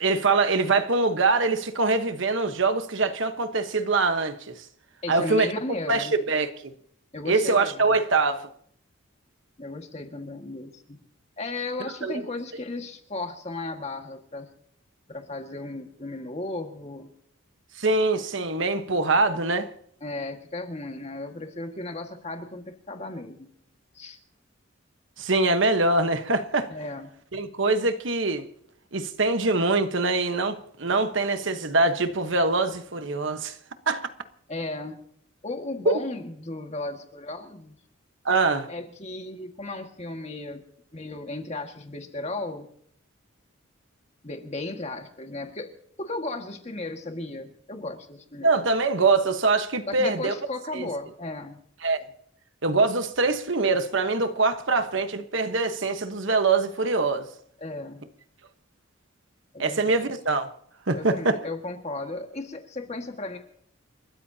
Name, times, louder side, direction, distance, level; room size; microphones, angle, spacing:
voice 1, 0.0-4.5 5.1-5.5 5.9-6.5 7.2-8.5 12.0-12.2 17.8-19.7 25.2-26.7 27.3-28.5 28.9-33.5 33.9-34.1 35.9-36.0 38.2-38.7 48.4-50.3 50.7-50.9 51.8-52.0 52.6-57.3 59.6-60.5 60.9-61.4, right 3 dB, 60° right, 1.2 m, -23 dB
voice 2, 5.0-6.2 7.1-7.9 9.6-11.0 11.4-14.5 15.1-17.1 20.0-23.5 23.9-24.2 26.7-27.1 34.5-35.0 35.4-37.8 38.7-40.6 40.9-42.7 44.2-45.7 46.0-48.5 49.9-51.6 57.6-58.1 59.5-60.0 61.0-63.4, left 2 dB, 30° left, 1.8 m, -35 dB
29.0 x 13.5 x 2.8 m
head